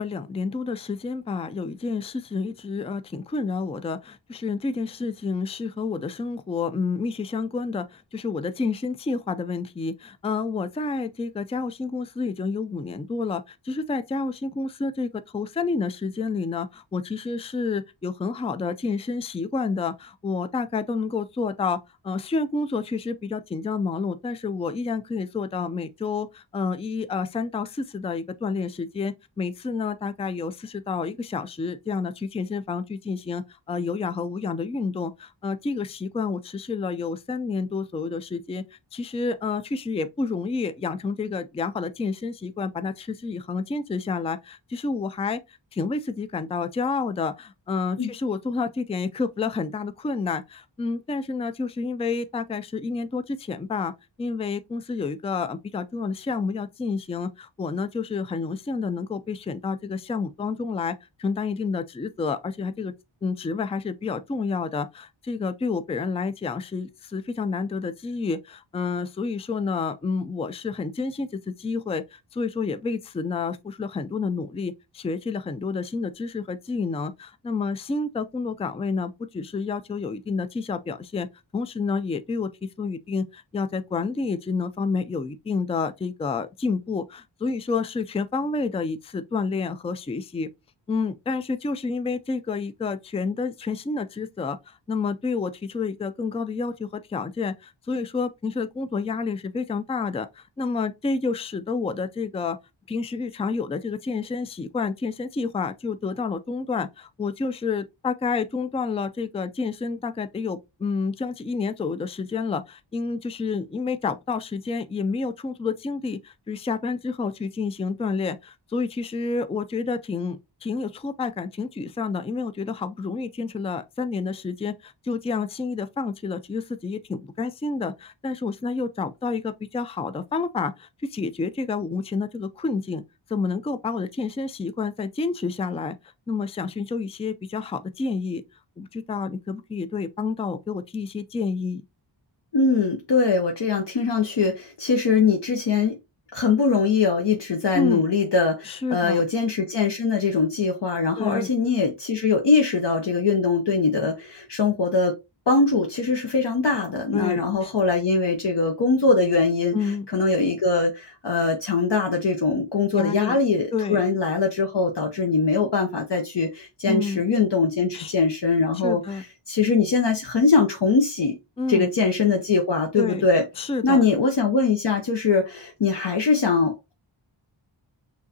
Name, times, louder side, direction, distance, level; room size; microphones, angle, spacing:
voice 1, 0.0-38.6 38.9-45.4 45.7-53.9 54.2-62.9 63.2-81.3 81.5-90.5 90.9-102.6 102.9-133.0 133.3-136.0 136.3-138.4 138.8-141.8 147.7-148.1 148.6-149.2 151.2-151.5 157.1-157.7 159.7-160.1 162.9-163.4 163.7-164.0 166.8-167.2 167.9-168.1 168.8-169.2 171.6-171.9 173.0-173.3 173.6-174.0, left 4 dB, 15° left, 0.3 m, -29 dB
voice 2, 142.5-146.0 146.3-155.1 155.5-159.8 160.1-171.4 171.7-173.4 173.8-176.9, left 4 dB, 60° left, 0.9 m, -22 dB
6.2 x 2.7 x 2.7 m
wide cardioid pair, 70°, 47 cm